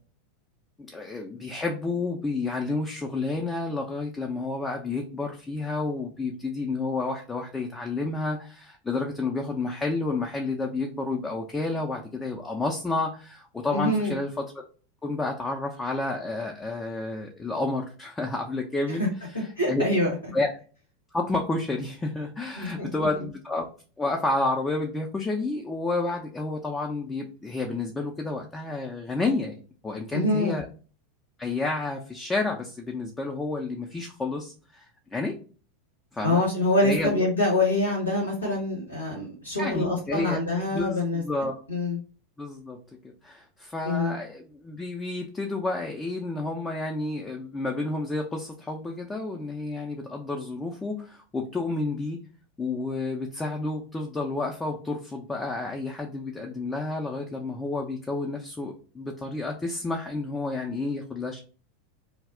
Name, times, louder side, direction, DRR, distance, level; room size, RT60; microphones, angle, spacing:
voice 1, 0.8-14.6 15.0-19.1 19.3-19.8 20.3-20.5 21.1-23.7 24.0-29.6 29.8-30.7 31.4-35.4 36.1-36.4 36.8-37.2 39.6-40.4 40.7-41.5 42.4-42.8 43.0-52.2 52.6-61.4, left 3 dB, 15° left, 1 dB, 0.4 m, -30 dB
voice 2, 13.7-14.1 19.6-20.1 22.6-22.9 30.1-30.6 36.2-41.2 41.7-42.0 43.8-44.1, left 2 dB, 85° left, -2 dB, 0.7 m, -25 dB
2.3 x 2.0 x 3.5 m, 0.38 s
figure-of-eight pair, 85°, 0 cm